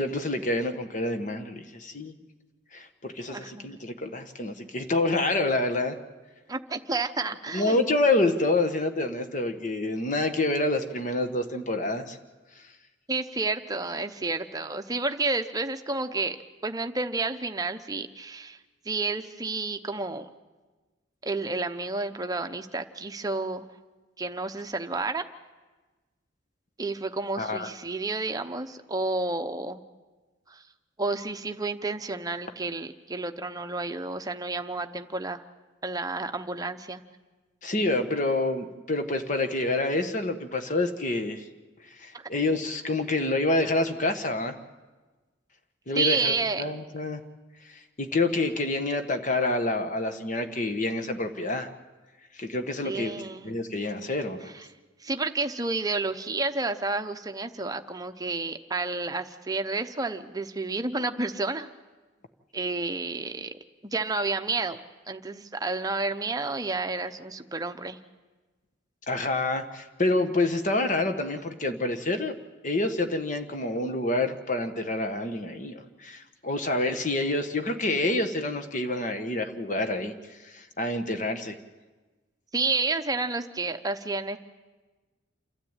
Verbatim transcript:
Y otro se le queda viendo con cara de mal, y dice, sí, porque eso es así que no te recordás, que no sé qué, todo raro, la verdad. No, mucho me gustó, siéndote honesto, porque nada que ver a las primeras dos temporadas. Es cierto, es cierto. Sí, porque después es como que, pues no entendía al final si, si él sí, como el, el amigo del protagonista quiso que no se salvara y fue como Ajá. suicidio, digamos, o, o si sí fue intencional que el, que el otro no lo ayudó, o sea, no llamó a tiempo la, a la ambulancia. Sí, va, pero, pero pues para que llegara a eso, lo que pasó es que ellos como que lo iba a dejar a su casa, ¿va? Lo iba a dejar a su Sí, casa. Y creo que querían ir a atacar a la, a la señora que vivía en esa propiedad. Que creo que eso es lo que sí. ellos querían hacer, ¿o? Sí, porque su ideología se basaba justo en eso, ¿va? Como que al hacer eso, al desvivir a una persona, eh, ya no había miedo. Entonces, al no haber miedo, ya eras un superhombre. Ajá, pero pues estaba raro también porque al parecer ellos ya tenían como un lugar para enterrar a alguien ahí, ¿no? O saber si ellos, yo creo que ellos eran los que iban a ir a jugar ahí, a enterrarse. Sí, ellos eran los que hacían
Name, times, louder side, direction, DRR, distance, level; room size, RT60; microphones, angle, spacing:
voice 1, 0.0-2.1 2.7-6.0 7.5-12.2 27.4-27.7 37.6-41.4 42.0-44.5 45.9-47.2 48.0-51.7 52.3-53.1 53.4-54.5 69.1-72.4 72.6-81.6, left 2 dB, 40° left, 7 dB, 1.3 m, -27 dB
voice 2, 3.3-3.7 6.5-7.8 13.1-16.4 16.6-18.6 18.8-20.3 21.2-23.7 24.2-25.2 26.8-29.8 30.5-30.6 31.0-35.4 35.8-37.0 42.1-42.3 45.9-46.6 52.8-53.5 55.0-61.7 62.5-63.5 63.8-64.8 65.1-68.0 82.5-84.4, right 3 dB, 20° right, 7 dB, 0.8 m, -30 dB
28.0 x 13.0 x 8.9 m, 1.3 s
head